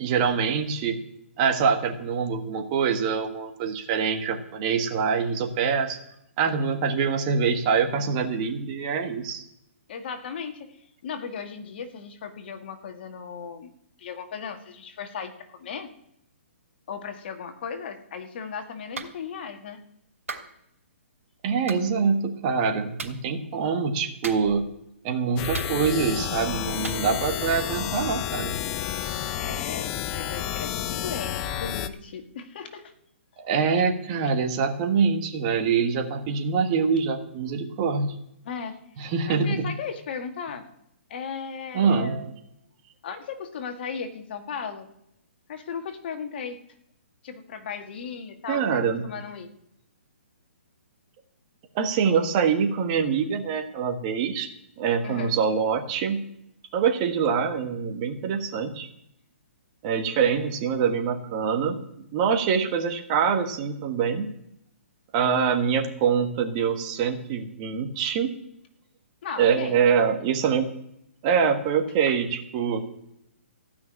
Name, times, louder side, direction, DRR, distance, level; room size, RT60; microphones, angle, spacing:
voice 1, 0.0-1.0 1.4-6.0 6.4-9.4 21.4-24.7 25.0-28.5 33.4-38.2 39.0-39.7 41.7-42.3 48.5-49.0 51.7-54.5 54.8-56.2 56.7-58.9 59.8-61.8 62.1-64.3 65.1-68.3 69.4-70.7 71.2-72.8, right 6 dB, 30° right, 5 dB, 1.5 m, -24 dB
voice 2, 9.9-10.8 11.0-13.7 14.0-15.3 15.6-15.9 16.9-19.8 29.4-32.9 38.4-40.6 41.1-42.3 43.0-44.9 45.5-46.6 47.2-49.5 55.0-55.3 69.2-69.8, left 6 dB, 45° left, 7 dB, 1.8 m, -36 dB
Clapping, 19.0-19.2 20.3-20.5 21.7-21.8 23.0-23.2 24.2-24.7 25.5-26.1 26.8-27.0, right 4 dB, 90° right, 3.0 m, -36 dB
sound 1, 25.4-31.9, left 10 dB, 20° left, 0.6 m, -30 dB
15.5 x 6.0 x 9.8 m, 0.77 s
hypercardioid pair, 160°, 7 cm